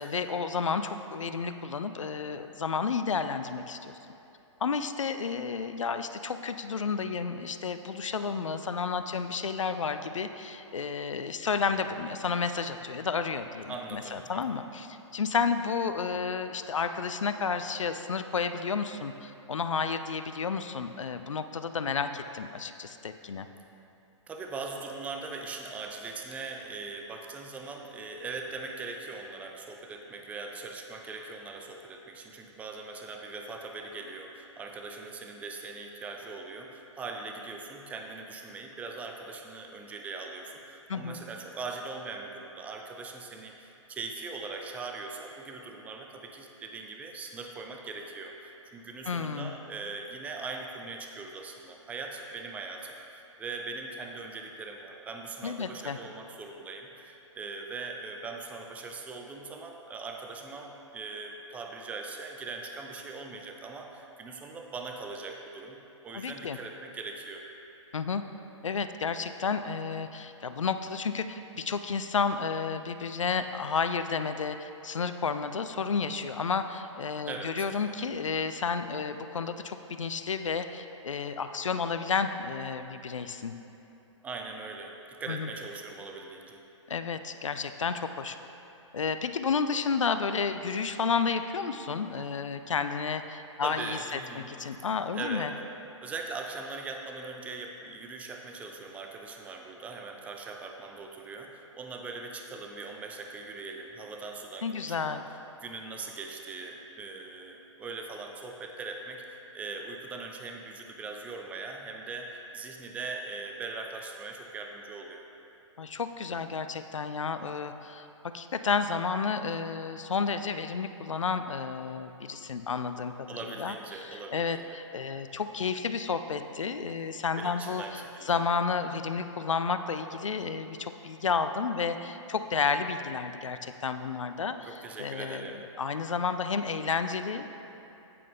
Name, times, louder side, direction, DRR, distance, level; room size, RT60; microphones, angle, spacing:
voice 1, 0.0-3.9 4.6-23.5 40.9-41.2 49.1-49.6 55.4-56.0 66.1-66.6 67.9-68.2 68.6-83.5 85.3-85.5 86.9-88.4 88.9-95.5 104.6-105.3 115.8-127.8 128.3-135.5 135.8-137.5, left 5 dB, 70° left, 9 dB, 0.5 m, -31 dB
voice 2, 13.7-14.6 24.3-67.4 77.3-77.6 84.2-86.6 93.6-94.6 95.1-95.5 96.0-105.2 105.6-115.2 123.3-124.8 127.4-128.3 134.7-135.6, right 3 dB, 10° right, 2 dB, 0.5 m, -41 dB
8.7 x 8.3 x 3.4 m, 3.0 s
figure-of-eight pair, 120°, 17 cm